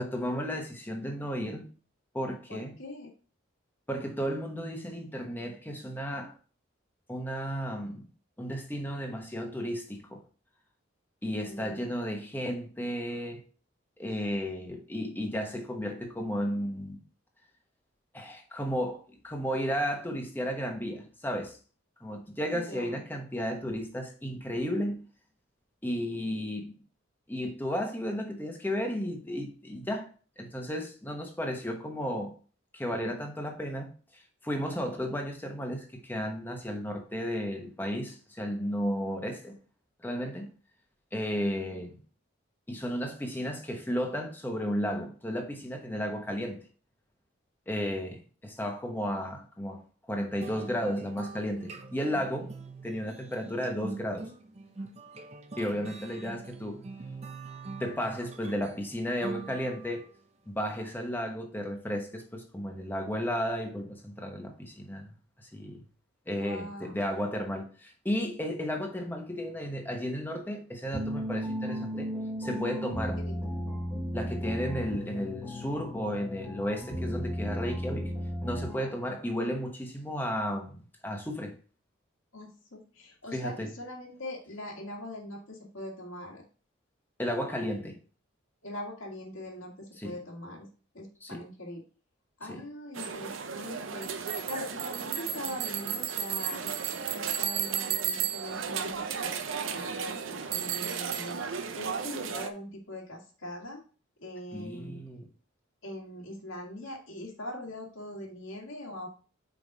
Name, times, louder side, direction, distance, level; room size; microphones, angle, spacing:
voice 1, 0.0-1.7 2.1-2.7 3.9-6.3 7.1-8.1 8.4-10.2 11.2-13.4 14.0-17.0 18.1-21.6 22.0-25.0 25.8-26.8 27.3-30.1 30.4-32.3 32.7-39.6 40.0-40.5 41.1-42.0 42.7-46.6 47.7-49.8 50.1-52.5 52.8-54.3 55.6-56.8 57.8-60.1 60.5-65.1 65.4-65.8 66.3-72.1 72.4-73.2 74.1-78.1 78.4-81.5 83.3-83.7 87.2-88.0 90.0-90.2 91.2-91.4 92.5-92.6 104.5-105.3, equal, 10° left, 1.0 m, -33 dB
voice 2, 2.5-3.1 11.4-11.9 22.5-23.0 66.4-66.9 73.2-73.4 82.3-86.4 88.6-90.7 90.9-91.8 92.4-96.8 97.1-99.4 99.7-103.8 104.2-105.0 105.8-109.1, left 1 dB, 85° left, 1.8 m, -42 dB
sound 1, 50.4-60.1, right 3 dB, 30° right, 0.7 m, -44 dB
sound 2, 70.9-79.0, equal, 10° right, 1.3 m, -35 dB
sound 3, 92.9-102.5, right 7 dB, 75° right, 0.7 m, -33 dB
5.4 x 4.8 x 3.9 m
head